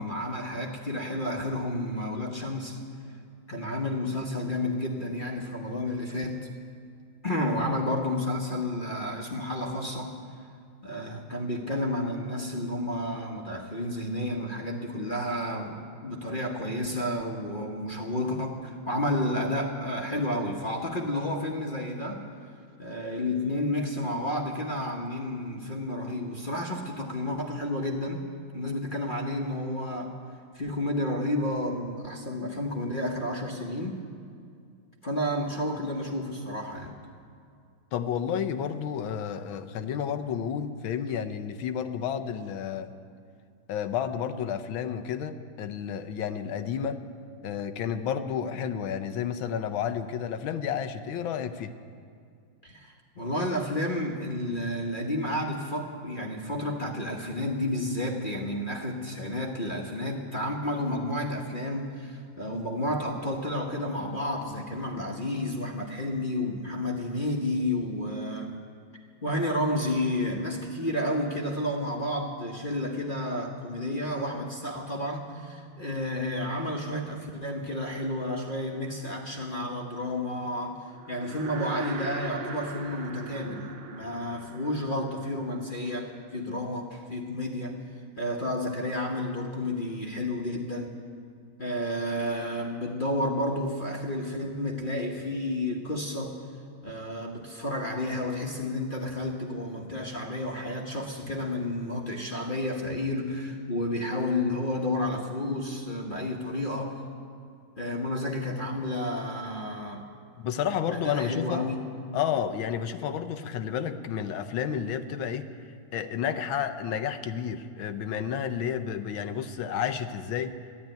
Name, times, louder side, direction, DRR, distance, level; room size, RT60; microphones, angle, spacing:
voice 1, 0.0-2.8 3.5-6.4 7.2-10.1 10.8-22.2 22.8-28.2 28.5-30.1 30.5-34.0 35.0-36.9 52.6-68.5 69.2-87.8 88.2-90.9 91.6-96.3 96.8-107.0 107.8-110.0 110.9-111.8, left 1 dB, 30° left, 0 dB, 1.1 m, -31 dB
voice 2, 37.9-42.9 43.7-47.0 47.4-51.7 110.4-111.6 112.1-115.5 115.9-120.5, left 8 dB, 80° left, 8 dB, 1.5 m, -31 dB
sound 1, 80.9-86.4, right 5 dB, 70° right, 1.6 m, -41 dB
13.0 x 11.0 x 9.1 m, 2.3 s
omnidirectional pair, 2.2 m